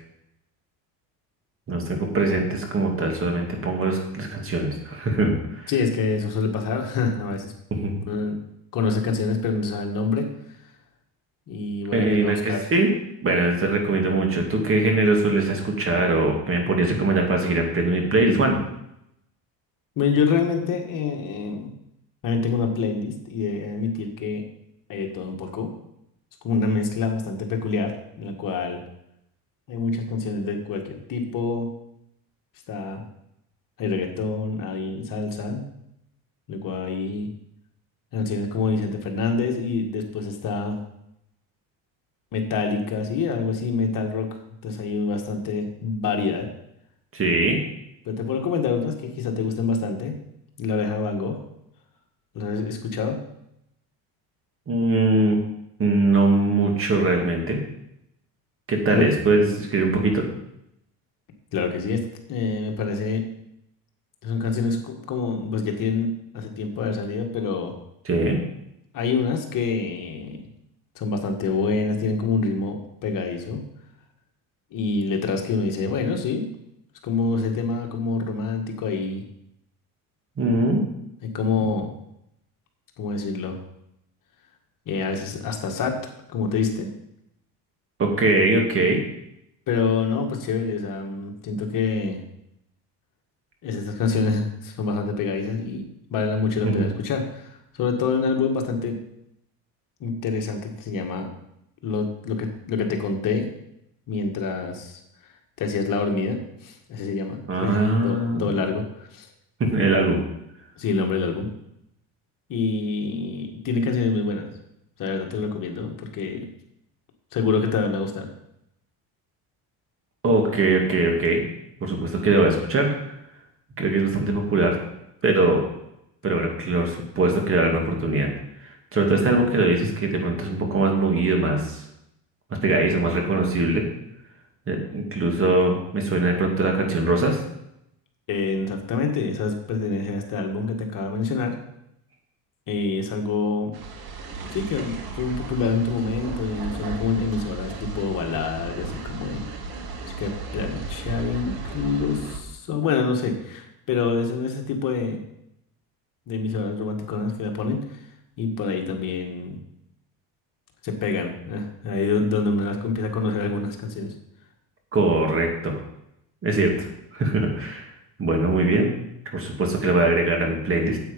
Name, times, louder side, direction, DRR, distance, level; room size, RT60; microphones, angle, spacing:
voice 1, 1.7-5.7 7.7-7.9 11.9-12.9 13.2-18.6 47.1-47.6 54.7-55.4 55.8-57.6 58.7-60.2 68.1-68.4 80.4-80.8 88.0-89.0 96.6-96.9 107.5-108.5 109.6-110.2 120.2-121.4 121.8-122.9 123.8-124.8 125.2-125.6 126.2-128.3 128.6-131.8 132.6-133.8 134.7-137.4 164.9-165.8 166.4-167.9 168.2-168.9 169.3-171.0, right 2 dB, 35° right, 3 dB, 2.4 m, -22 dB
voice 2, 5.7-7.5 8.1-8.4 8.7-10.3 11.5-12.7 20.0-21.7 22.2-24.5 24.9-25.7 26.4-28.8 29.7-31.7 32.7-33.0 33.8-35.6 36.5-37.3 38.1-40.8 42.3-46.5 48.1-50.1 50.6-51.4 52.3-53.2 58.9-59.1 61.5-63.2 64.2-67.7 68.9-70.4 71.0-73.6 74.7-76.5 77.0-79.2 81.2-81.9 83.0-83.6 84.9-86.0 86.3-86.9 89.7-92.2 93.6-95.9 96.1-97.5 97.7-99.0 100.0-101.3 101.8-103.5 104.1-105.0 105.6-109.3 110.8-111.5 112.5-114.5 115.0-116.5 117.3-118.3 138.3-141.6 142.7-143.8 144.5-149.5 150.0-155.2 156.3-157.8 158.4-159.6 160.8-164.1, left 4 dB, 55° left, 3 dB, 1.9 m, -26 dB
sound 1, 143.7-152.4, right 3 dB, 65° right, 1.9 m, -35 dB
9.1 x 8.4 x 5.2 m, 0.78 s
cardioid pair, 125°, 40 cm